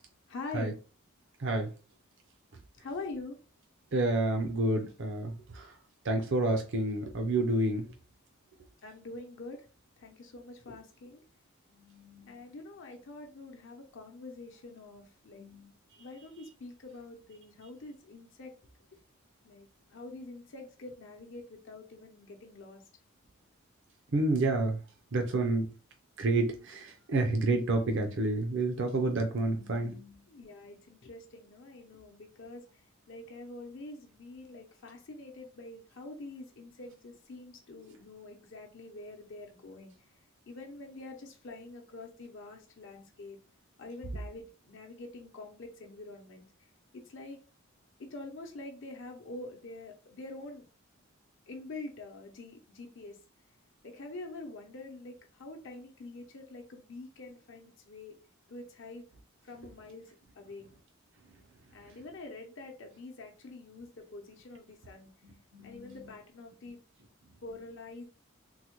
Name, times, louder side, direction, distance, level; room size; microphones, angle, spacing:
voice 1, 0.3-0.7 2.8-3.4 8.8-9.7 10.0-11.2 12.2-15.5 16.0-18.6 18.9-19.0 19.4-22.8 30.3-32.8 33.1-39.9 40.5-43.4 43.8-46.4 46.9-47.4 48.0-50.6 51.5-53.2 53.8-58.2 58.5-59.1 59.4-60.7 61.7-65.1 65.6-66.8 67.4-68.1, left 2 dB, 60° left, 0.7 m, -46 dB
voice 2, 3.9-5.7 6.0-7.9 11.8-12.3 15.4-15.7 24.1-24.8 25.1-25.7 26.2-30.2 65.2-66.0, right 2 dB, 60° right, 0.6 m, -29 dB
3.8 x 2.1 x 2.9 m
head